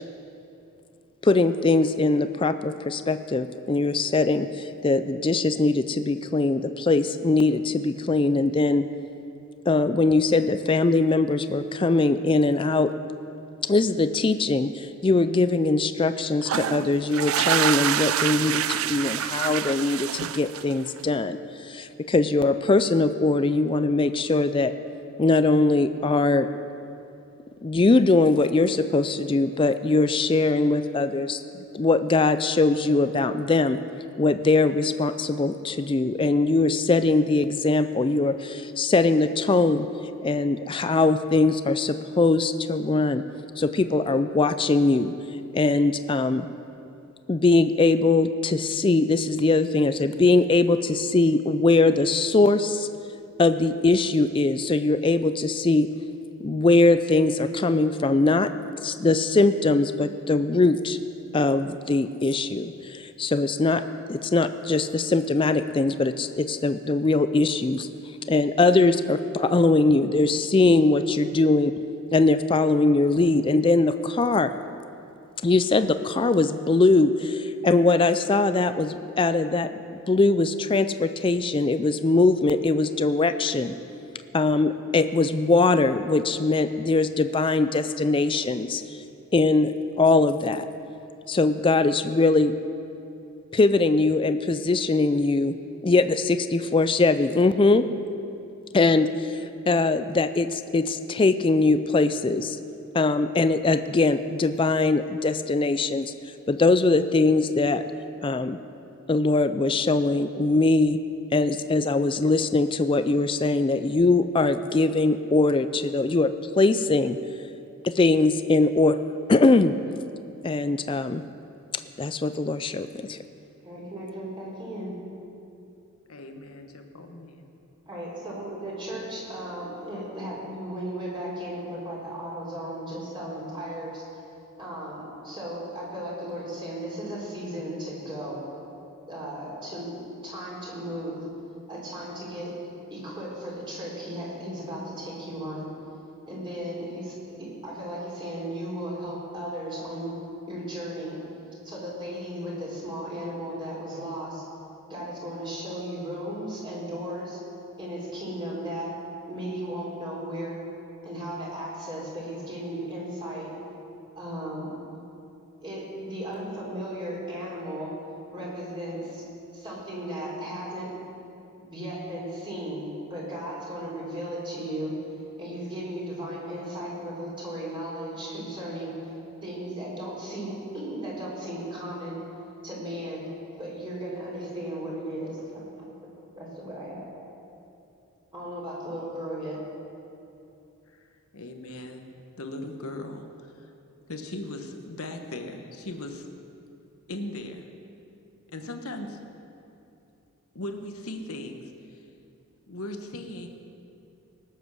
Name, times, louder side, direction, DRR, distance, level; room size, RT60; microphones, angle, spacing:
voice 1, 1.2-8.8 9.7-12.9 13.7-21.4 21.6-24.7 25.2-26.5 27.6-33.8 34.2-39.9 40.2-43.2 43.6-45.1 45.5-46.5 47.3-52.9 53.4-55.9 56.4-58.5 58.8-61.0 61.3-63.8 64.1-67.9 68.3-71.7 72.1-74.5 75.4-83.7 84.3-88.8 89.3-89.7 90.0-90.7 91.3-92.5 93.5-95.5 95.8-97.8 98.7-102.6 102.9-106.1 106.5-107.8 108.2-108.6 109.1-111.0 111.3-116.3 116.6-117.2 117.8-119.0 119.3-119.7 120.4-121.2 122.0-123.2, left 3 dB, 25° left, 11 dB, 0.3 m, -21 dB
sound 1, 16.4-21.0, right 10 dB, 70° right, 0.4 m, -26 dB
voice 2, 123.6-124.9 127.9-134.0 134.6-138.5 139.1-139.9 140.2-141.2 141.7-142.5 142.9-145.7 146.3-150.1 150.5-151.2 151.6-154.4 154.9-157.4 157.8-158.9 159.3-160.5 161.0-163.5 164.2-164.7 165.6-167.9 168.3-169.2 169.5-170.9 171.6-174.9 175.4-179.1 179.4-182.2 182.6-183.3 183.6-185.9 186.3-187.0 188.3-189.6, right 1 dB, 20° right, -5 dB, 3.8 m, -35 dB
voice 3, 126.1-127.5 190.9-191.1 191.3-193.7 194.1-196.3 197.1-197.7 198.5-199.2 200.5-202.0 202.7-203.5, left 1 dB, 75° left, 5 dB, 1.2 m, -38 dB
18.5 x 8.0 x 6.3 m, 2.8 s
head